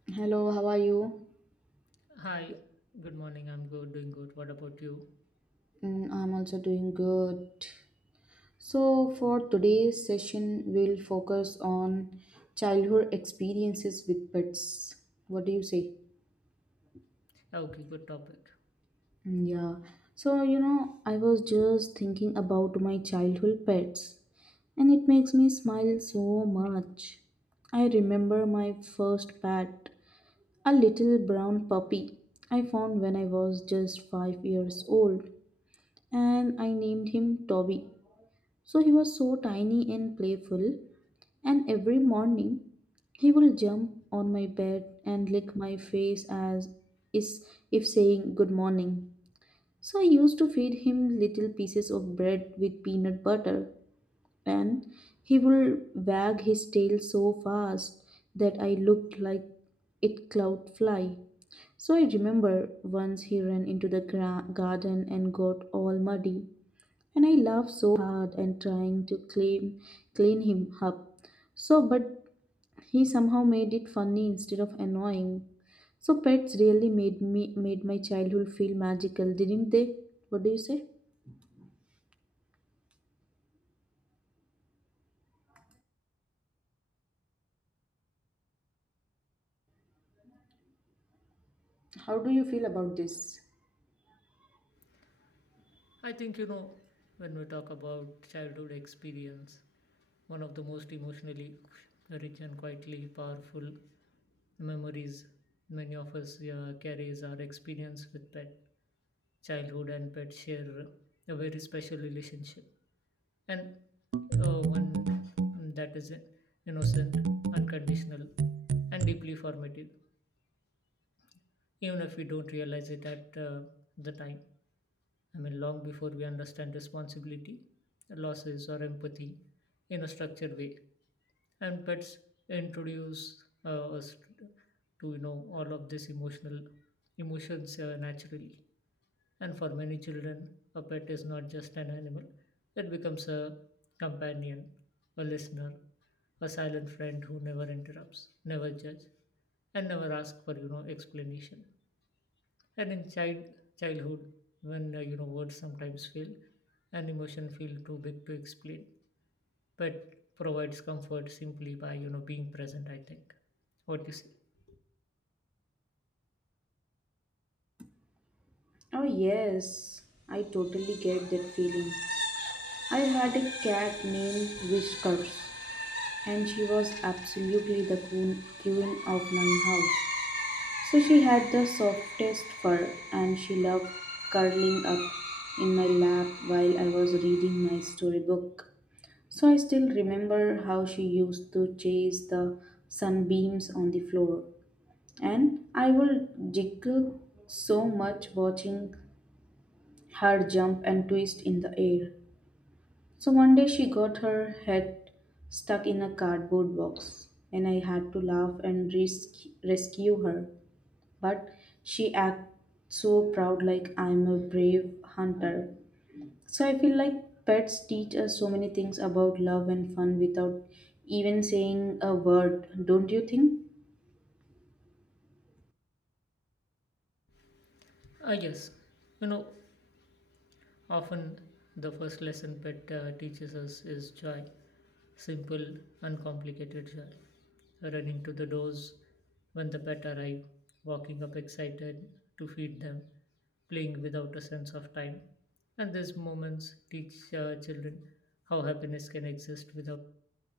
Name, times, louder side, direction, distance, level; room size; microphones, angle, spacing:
voice 1, 0.1-1.2 5.8-7.8 8.6-12.2 12.6-14.9 15.3-15.9 19.2-19.9 20.2-24.1 24.8-27.1 27.7-29.7 30.6-32.2 32.5-35.3 36.1-37.9 38.7-40.8 41.4-42.6 43.2-46.7 47.1-49.1 49.8-53.7 54.5-57.9 58.3-59.5 60.0-61.2 61.5-66.5 67.2-71.0 71.6-72.1 72.9-75.5 76.0-80.0 80.3-80.8 92.0-93.4 168.9-170.0 170.3-172.0 172.9-175.5 176.2-180.0 180.8-183.9 184.3-185.1 185.6-188.5 189.3-192.6 192.9-194.5 195.2-197.2 197.5-199.0 200.1-202.1 203.2-205.0 205.5-207.3 207.5-210.5 211.2-211.5 211.9-212.5 212.9-215.8 216.1-217.2 217.5-223.6, equal, 5° right, 0.4 m, -27 dB
voice 2, 2.1-2.6 2.9-5.0 17.5-18.5 96.0-96.7 97.2-99.6 100.3-103.8 104.6-105.2 105.7-108.1 108.3-108.5 109.4-110.9 111.3-112.5 113.5-113.7 114.3-116.2 116.7-117.1 117.5-118.3 118.9-119.9 121.8-123.7 124.0-124.4 125.3-127.6 128.1-129.4 129.9-130.7 131.6-132.2 132.5-134.5 135.0-136.6 137.2-138.5 139.4-140.5 140.7-142.3 142.8-143.5 144.0-144.7 145.2-145.8 146.4-149.0 149.7-151.7 152.8-153.4 153.8-154.3 154.6-156.4 156.9-158.9 159.8-159.9 160.4-163.2 163.9-164.2 228.1-228.8 229.2-229.5 230.6-231.4 231.7-234.5 235.2-237.3 237.8-238.9 239.5-240.4 240.8-242.1 242.4-243.0 243.7-245.2 245.8-248.0 248.5-250.0, left 2 dB, 60° left, 1.1 m, -39 dB
sound 1, 114.1-115.6 116.8-119.1, right 5 dB, 80° right, 0.3 m, -30 dB
sound 2, 170.6-187.9, left 1 dB, 75° left, 3.4 m, -37 dB
11.0 x 8.6 x 6.1 m
head